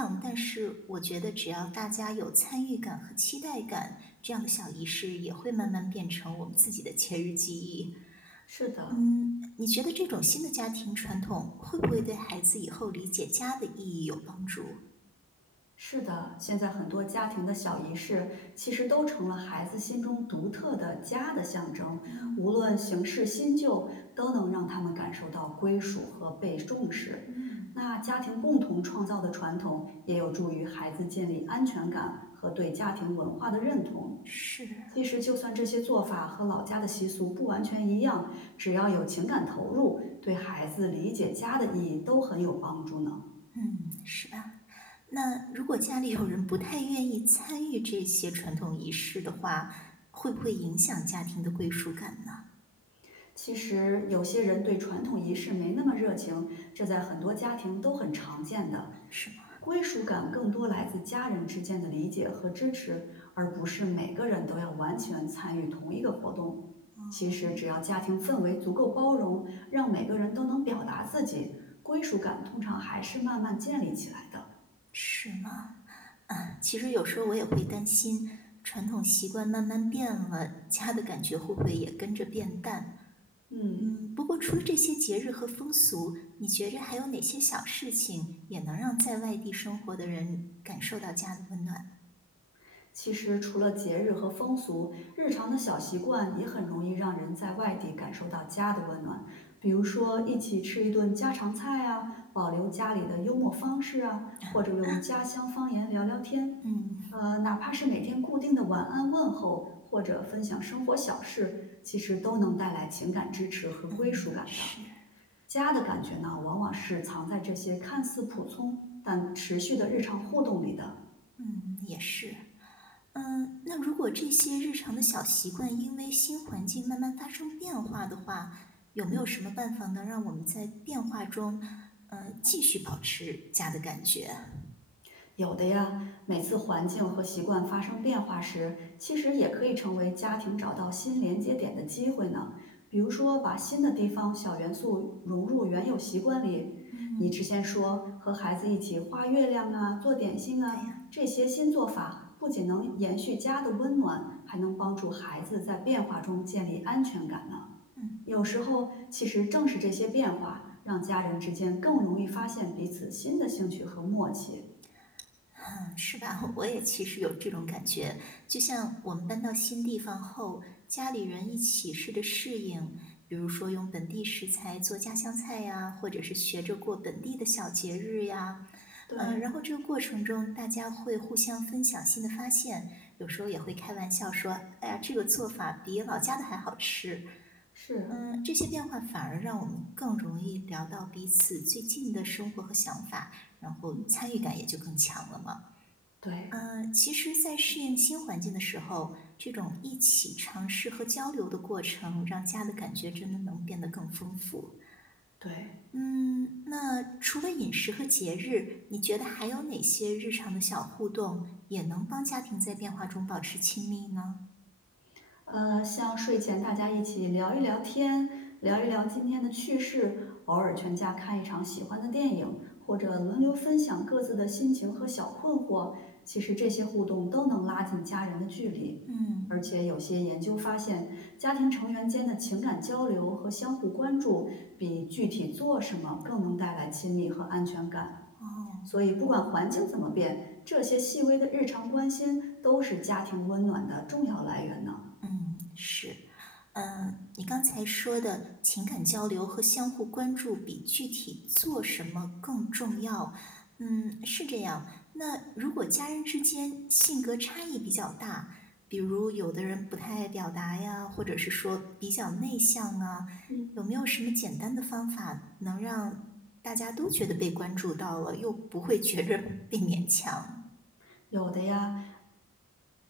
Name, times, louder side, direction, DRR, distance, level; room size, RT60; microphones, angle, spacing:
voice 1, 0.0-8.4 8.9-9.3 9.6-14.8 22.1-22.4 27.3-27.7 34.3-35.0 43.5-52.4 59.1-59.6 66.9-67.6 74.9-82.9 83.8-91.8 104.4-104.5 104.8-105.0 106.6-107.1 113.9-115.0 121.4-128.7 128.9-134.6 146.9-147.3 150.7-150.9 158.0-158.2 164.9-165.0 165.5-187.5 188.1-195.6 196.5-204.9 205.9-211.4 211.7-214.3 229.1-229.7 238.4-238.9 245.2-263.5 263.8-266.1 266.6-270.6, right 1 dB, 5° left, 2 dB, 2.9 m, -33 dB
voice 2, 8.5-8.9 15.8-27.2 27.7-32.1 32.4-34.1 34.9-43.2 53.0-58.9 59.6-66.5 67.1-71.5 71.8-74.4 83.5-83.8 92.7-104.2 104.5-106.5 107.1-109.6 109.9-111.5 111.9-114.7 115.5-118.7 119.0-120.9 129.1-129.3 135.1-142.5 142.9-146.6 147.2-150.8 151.1-152.1 152.4-157.6 158.3-158.9 159.1-160.6 160.8-164.6 179.1-179.4 187.8-188.1 193.9-194.0 196.2-196.5 205.4-205.7 215.5-225.9 226.3-228.9 229.5-238.1 238.9-240.4 240.7-245.0 263.5-263.7 271.3-272.2, left 1 dB, 85° left, 5 dB, 5.2 m, -31 dB
27.0 x 14.0 x 8.6 m, 0.81 s
head